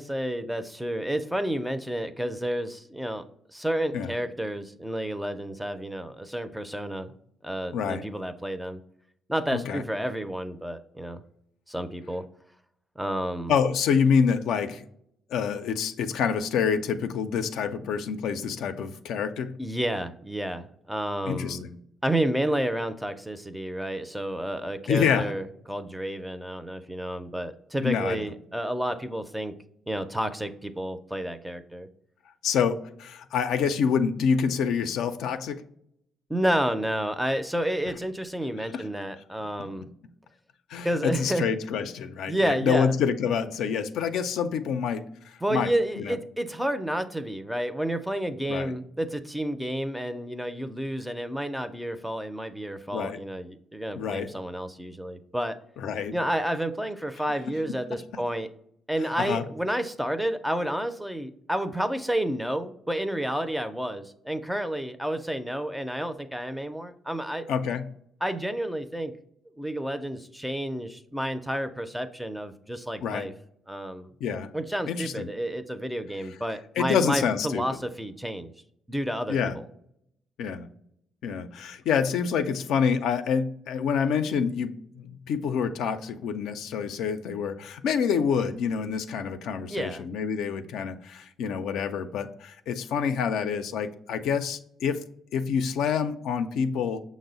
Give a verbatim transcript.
Say that's true. It's funny you mention it because there's, you know, certain Yeah. characters in League of Legends have, you know, a certain persona, uh, to the Right. people that play them. Not that it's true Okay. for everyone, but, you know, some people. Um Oh, so you mean that, like, uh, it's it's kind of a stereotypical, "This type of person plays this type of character?" Yeah, yeah. Um, Interesting. I mean, mainly around toxicity, right? So, a a Yeah. character called Draven, I don't know if you know him, but No, I typically, don't. a a lot of people think, you know, toxic people play that character. So, I I guess you wouldn't do you consider yourself toxic? No, no, I so it it's interesting you mentioned that, um, 'cause That's a strange question, right? Yeah, Like, no one's yeah. gonna come out and say yes, but I guess some people might Well, yeah, might, you know? it it's hard not to be, right? When you're playing a Right. game that's a team game and, you know, you lose and it might not be your fault, it might be your fault, Right. you know, y you're gonna blame Right. someone else usually, but, you Right. know, I I've been playing for five years at this point, and I Uh-huh. when I started, I would honestly I would probably say no, but in reality, I was, and currently, I would say no, and I don't think I am anymore. Um, I Okay. I genuinely think League of Legends changed my entire perception of just, like, Right. life, um, Yeah. which sounds stupid, i Interesting. it's a video game, but It my doesn't my sound stupid. philosophy changed due to other Yeah. people. Yeah. Yeah. Yeah, it seems like it's funny, I and and when I mentioned you people who are toxic wouldn't necessarily say that they were. Maybe they would, you know, in this kind of a Yeah. conversation. Maybe they would kinda, you know, whatever, but it's funny how that is. Like, I guess if if you slam on people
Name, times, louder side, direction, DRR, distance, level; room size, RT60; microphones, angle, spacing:
voice 1, 0.0-3.2 3.5-7.1 7.4-8.8 9.3-11.2 11.7-12.2 13.0-13.5 19.6-21.7 22.0-29.5 29.9-31.9 36.3-39.9 40.8-41.5 42.3-42.9 45.4-55.6 56.1-58.5 58.9-67.5 68.2-69.1 69.6-73.3 73.7-74.1 74.5-78.5 78.9-79.7 89.7-90.0, right 1 dB, 5° right, 9 dB, 0.4 m, -30 dB
voice 2, 7.7-8.0 9.5-9.8 13.5-14.8 15.3-19.5 21.3-21.7 24.9-25.3 27.8-28.2 32.4-35.6 38.6-38.8 40.7-45.1 45.5-45.7 46.0-46.2 48.5-48.7 52.9-53.2 53.9-54.3 55.8-56.1 59.2-59.5 67.5-67.8 73.0-73.3 74.2-74.5 74.9-75.3 76.8-77.6 79.3-79.6 80.4-80.7 81.2-95.0 95.3-97.0, left 6 dB, 80° left, 8 dB, 0.4 m, -27 dB
6.0 x 2.0 x 3.9 m, 0.71 s
cardioid pair, 90°, 0 cm